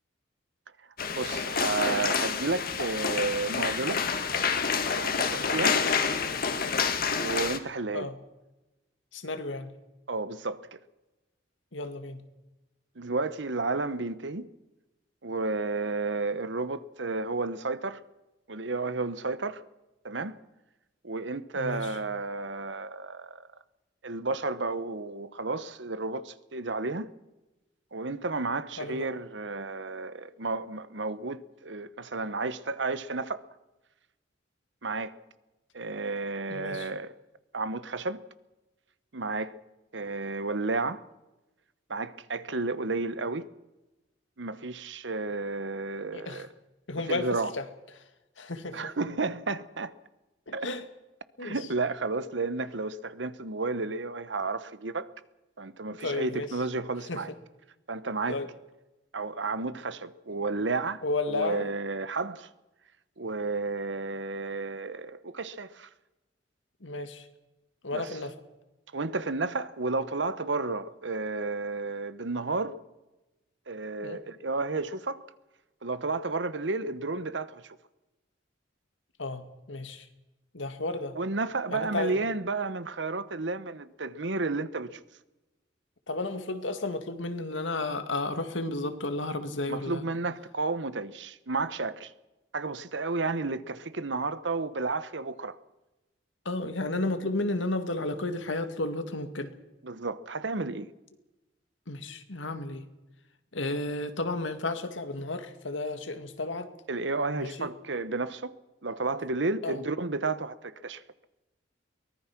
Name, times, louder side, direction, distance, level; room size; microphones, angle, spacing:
sound 1, 1.0-7.6, left 5 dB, 50° left, 1.7 m, -28 dB
voice 1, 1.1-4.0 4.9-5.8 7.2-8.1 10.1-10.8 13.0-14.5 15.2-18.0 18.5-19.6 20.0-20.4 21.0-23.5 24.0-27.1 27.9-33.4 34.8-35.1 35.7-37.1 37.5-38.2 39.1-39.5 39.9-41.0 41.9-43.5 44.4-46.5 47.1-47.5 48.7-49.9 50.5-50.7 51.4-55.1 55.6-57.3 57.9-58.4 59.1-62.5 63.2-65.9 67.9-68.2 68.9-72.8 73.7-75.2 75.8-77.8 81.1-85.0 89.7-92.1 92.5-95.6 99.8-100.9 106.9-108.5 108.8-111.0, right 3 dB, 70° right, 1.1 m, -32 dB
voice 2, 9.1-9.7 11.7-12.2 21.5-22.0 28.8-29.1 36.5-36.9 46.1-46.5 46.9-47.7 48.4-48.9 50.5-50.8 51.4-51.6 56.0-56.5 57.1-57.2 58.3-58.5 61.0-61.7 66.8-67.2 67.8-68.3 74.0-74.2 79.2-80.1 80.5-81.2 81.7-82.3 86.1-90.0 96.5-99.5 101.9-102.8 103.5-106.7 107.4-107.7 109.6-109.8, left 2 dB, 85° left, 2.0 m, -33 dB
23.0 x 19.0 x 6.1 m
head